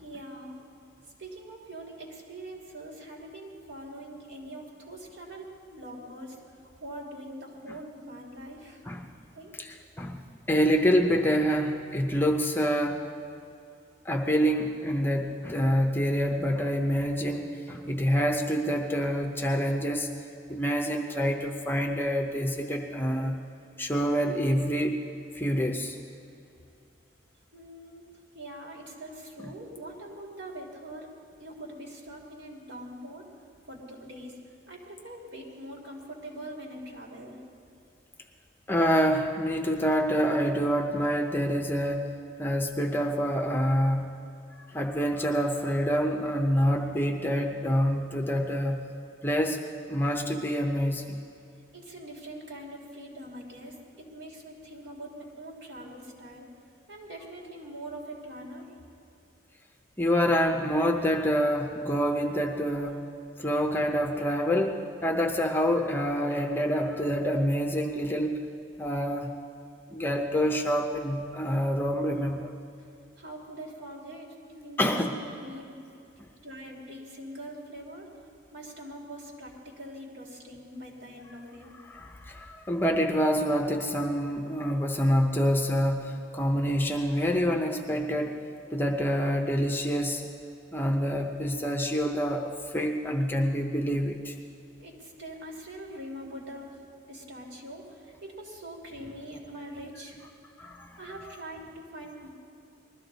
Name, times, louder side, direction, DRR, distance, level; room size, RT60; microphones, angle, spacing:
voice 1, 0.0-0.6 1.2-6.4 6.8-8.8 9.4-9.5 27.5-28.0 28.3-31.1 31.4-33.3 33.7-34.4 34.7-37.4 51.7-56.5 56.9-58.7 73.2-74.8 75.2-75.9 76.4-78.1 78.5-81.7 94.8-96.8 97.1-100.1 101.0-102.3, right 1 dB, 70° right, -1 dB, 2.5 m, -43 dB
voice 2, 9.6-10.2 10.5-13.0 14.0-20.1 20.5-23.4 23.8-25.0 25.3-26.0 38.7-42.1 42.4-44.1 44.7-48.8 49.2-49.6 49.9-51.2 60.0-63.0 63.4-68.4 68.8-69.3 69.9-72.5 74.8-75.1 81.9-88.4 88.7-90.2 90.7-94.3 100.6-101.1, equal, 10° left, 3 dB, 0.6 m, -27 dB
20.5 x 13.5 x 4.0 m, 2.5 s
head